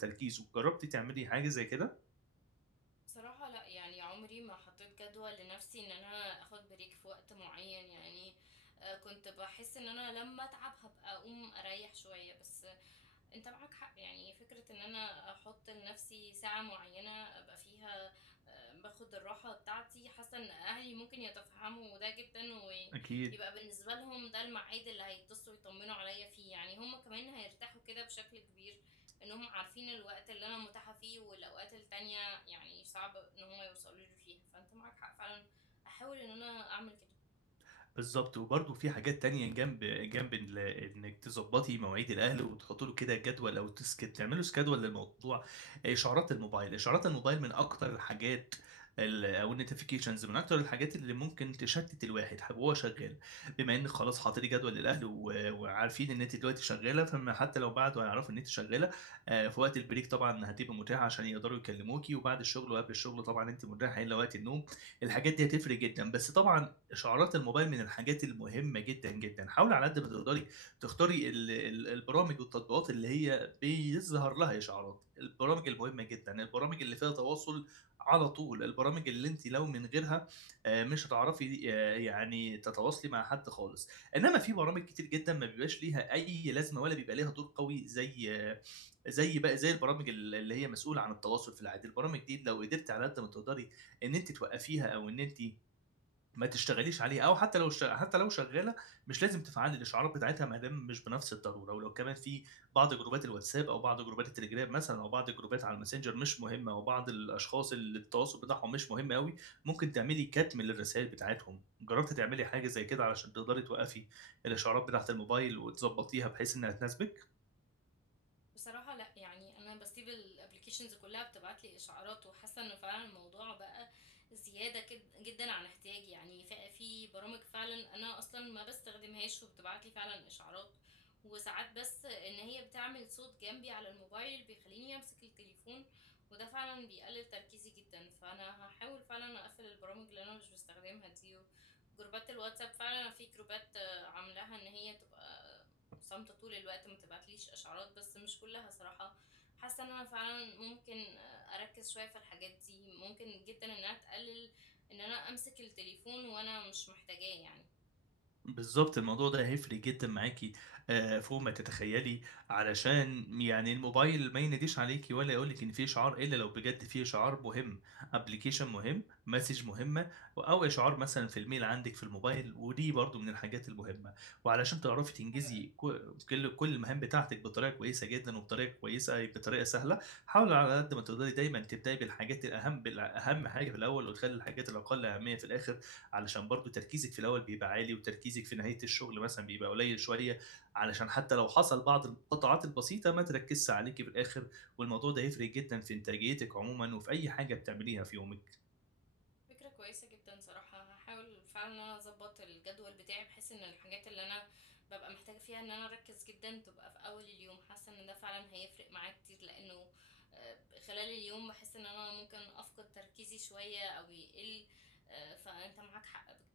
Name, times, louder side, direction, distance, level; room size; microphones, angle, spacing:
voice 1, 0.0-1.9 23.1-23.3 37.7-95.5 96.3-117.1 158.4-192.2 192.4-198.4, right 5 dB, 55° right, 0.3 m, -36 dB
voice 2, 3.1-37.1 118.5-145.6 146.0-157.7 175.3-175.6 199.6-216.5, left 3 dB, 30° left, 0.4 m, -50 dB
2.2 x 2.1 x 3.4 m
head